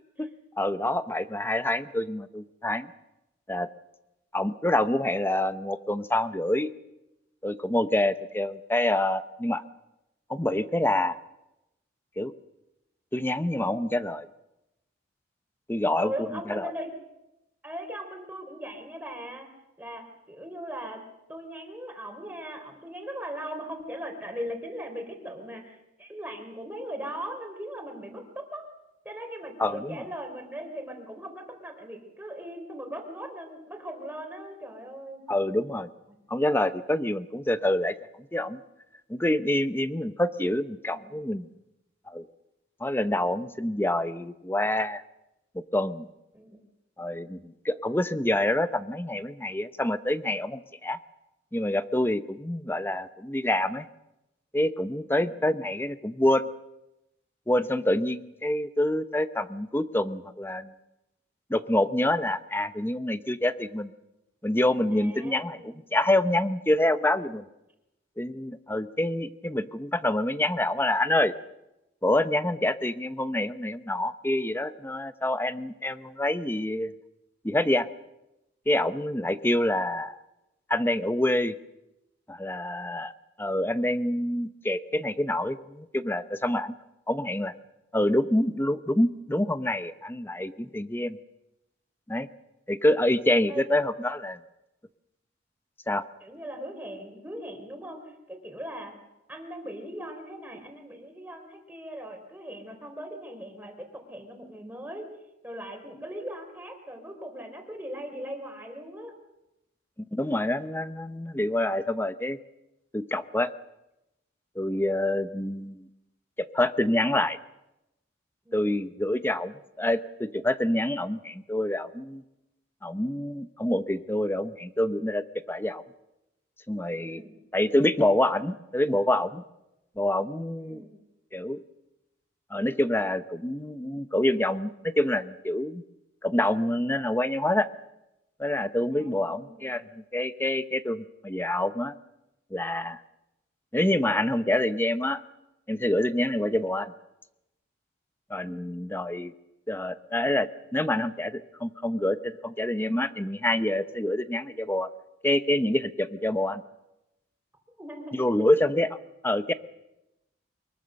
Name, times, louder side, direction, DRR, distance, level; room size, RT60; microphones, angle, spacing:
voice 1, 0.6-2.9 3.5-3.7 4.3-6.7 7.4-9.6 10.3-11.2 12.2-12.3 13.1-14.3 15.7-16.1 16.5-16.7 29.6-30.0 35.3-35.9 36.3-38.0 38.3-38.6 39.1-41.5 42.1-42.3 42.8-45.0 45.5-46.0 47.0-51.0 51.5-53.9 54.5-56.4 57.5-60.7 61.5-63.9 64.4-67.5 68.2-71.3 72.0-76.9 77.4-77.9 78.7-80.2 80.7-81.6 82.3-83.1 83.4-86.7 87.1-87.5 87.9-91.2 92.1-92.3 92.7-94.4 95.9-96.1 110.0-112.4 112.9-113.5 114.6-115.9 116.4-117.4 118.5-122.2 122.8-125.8 126.7-127.2 127.5-129.4 130.0-130.8 131.3-131.6 132.5-135.8 136.2-137.7 138.4-141.9 142.5-143.0 143.7-145.2 145.7-146.9 148.3-149.3 149.7-154.9 155.2-156.6 158.1-159.0 159.2-159.5, left 1 dB, 10° left, 12 dB, 0.8 m, -27 dB
voice 2, 16.0-16.9 17.6-19.5 19.8-21.0 21.3-28.7 29.0-35.2 40.9-41.1 46.3-46.6 55.0-55.3 57.6-57.9 64.9-65.8 93.5-93.6 96.2-98.0 98.3-98.9 99.3-105.1 105.4-109.1 118.4-118.8 127.0-127.4 130.6-130.9 138.9-139.7 146.4-146.6 157.8-158.5, equal, 10° right, 3 dB, 4.2 m, -39 dB
24.0 x 22.5 x 6.5 m, 0.92 s
head